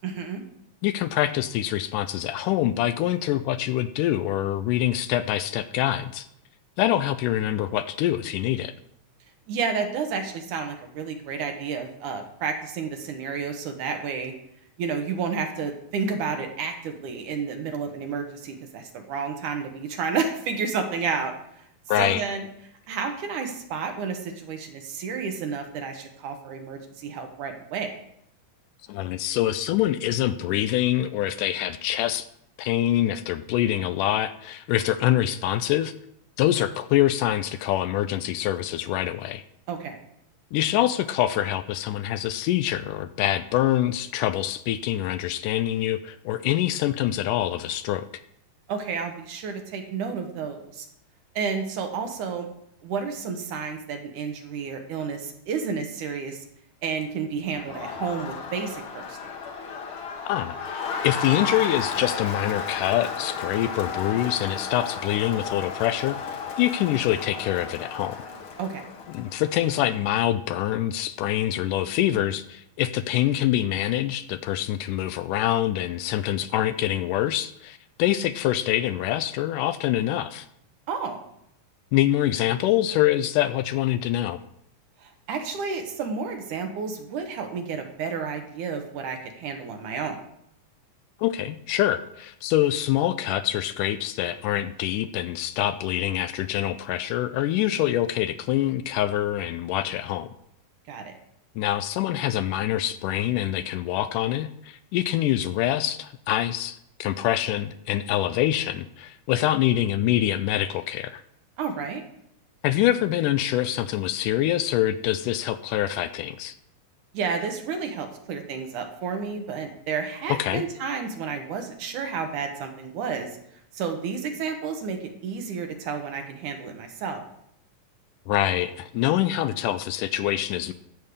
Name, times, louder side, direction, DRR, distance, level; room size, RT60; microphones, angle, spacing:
voice 1, 0.0-0.4 9.5-14.3 14.8-21.6 22.0-22.4 22.9-27.9 39.7-40.1 48.7-50.9 51.4-52.5 52.8-56.4 56.8-59.4 68.6-68.9 80.9-81.2 85.0-90.2 100.9-101.1 111.6-112.0 117.1-123.3 123.7-127.2, right 5 dB, 70° right, 5 dB, 2.5 m, -31 dB
voice 2, 0.8-6.3 6.8-8.7 21.9-22.2 28.9-32.3 32.6-35.9 36.4-39.4 40.5-48.1 60.3-66.2 66.6-68.2 69.1-80.5 81.9-84.4 91.2-100.3 101.6-111.2 112.6-116.5 120.4-120.6 128.3-130.7, left 13 dB, 80° left, 12 dB, 2.0 m, -25 dB
Crowd, 57.5-70.0, left 5 dB, 65° left, 1.4 m, -34 dB
14.5 x 5.4 x 6.6 m, 0.75 s
omnidirectional pair, 3.9 m